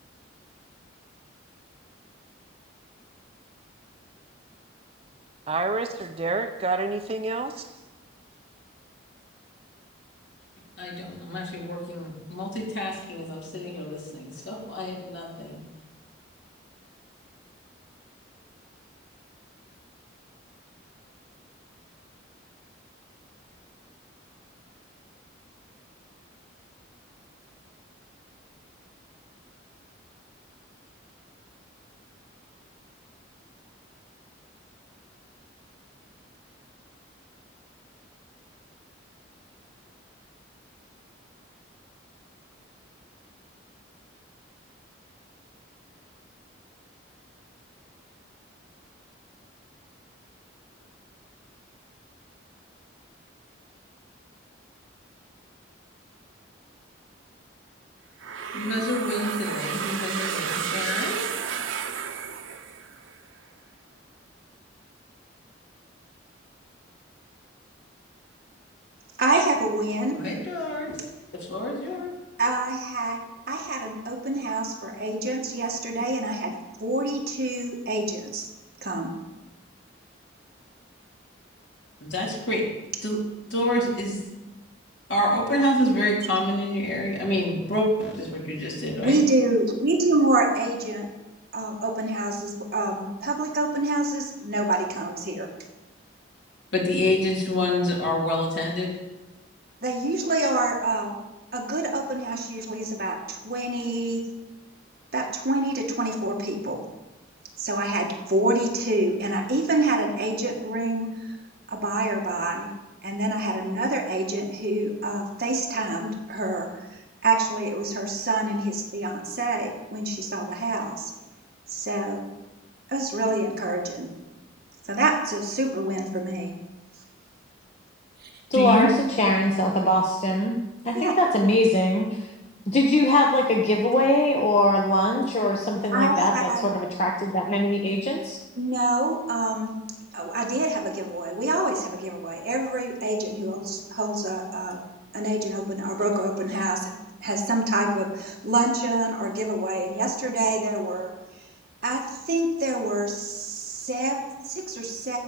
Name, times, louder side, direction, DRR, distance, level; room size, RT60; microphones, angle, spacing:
voice 1, 5.5-7.7, right 3 dB, 30° right, 8 dB, 0.5 m, -28 dB
voice 2, 10.8-15.6 58.5-61.2 70.1-70.9 71.3-72.1 82.0-82.6 83.0-83.2 83.5-84.2 85.1-89.2 96.7-99.0 128.5-128.9, left 1 dB, 65° left, -3 dB, 3.5 m, -27 dB
sound 1, 58.2-63.1, right 7 dB, 85° right, 0.8 m, -31 dB
voice 3, 69.2-70.2 72.4-73.2 73.5-76.5 76.8-78.5 78.8-79.1 89.0-91.1 91.5-95.5 99.8-101.2 101.5-104.3 105.1-106.8 107.6-111.4 111.7-112.7 113.0-121.1 121.7-122.2 122.9-124.1 124.9-126.5 128.2-128.3 130.9-131.1 135.9-136.7 138.6-139.7 140.1-144.8 145.1-146.9 147.2-151.1 151.8-155.2, right 2 dB, 50° right, 1 dB, 1.9 m, -26 dB
voice 4, 128.5-128.9 129.2-130.5 130.8-132.3 132.7-138.4, left 1 dB, 35° left, 0 dB, 1.0 m, -22 dB
14.0 x 5.4 x 7.6 m, 1.0 s
head